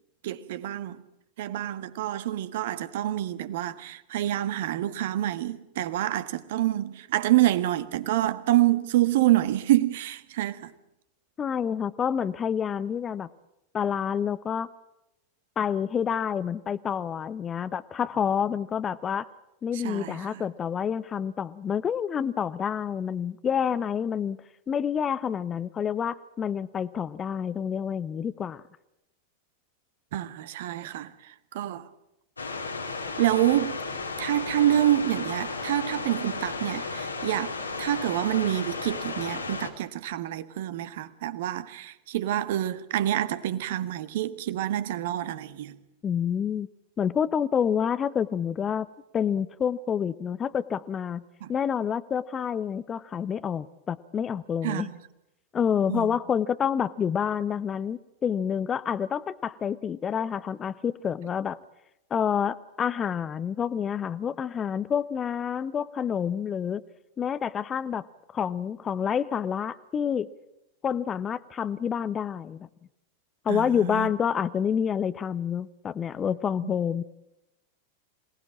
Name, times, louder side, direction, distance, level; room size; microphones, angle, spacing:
voice 1, 0.2-1.0 1.4-10.7 19.7-20.4 30.1-31.9 33.2-33.8 34.2-45.8 51.4-51.5 54.6-55.0 55.9-56.2 73.5-74.1 76.6-76.7, right 13 dB, 55° right, 1.5 m, -27 dB
voice 2, 11.4-13.3 13.7-14.7 15.6-19.3 19.6-24.4 24.7-28.6 46.0-46.7 47.0-48.9 49.1-51.2 51.5-54.9 55.5-61.6 62.1-66.8 67.2-68.0 68.3-70.3 70.8-72.7 73.4-77.0, left 8 dB, 25° left, 0.8 m, -28 dB
Distant Waterfall - From Lookout, 32.4-39.7, left 3 dB, 80° left, 2.9 m, -34 dB
26.5 x 19.5 x 7.3 m
figure-of-eight pair, 90°, 0 cm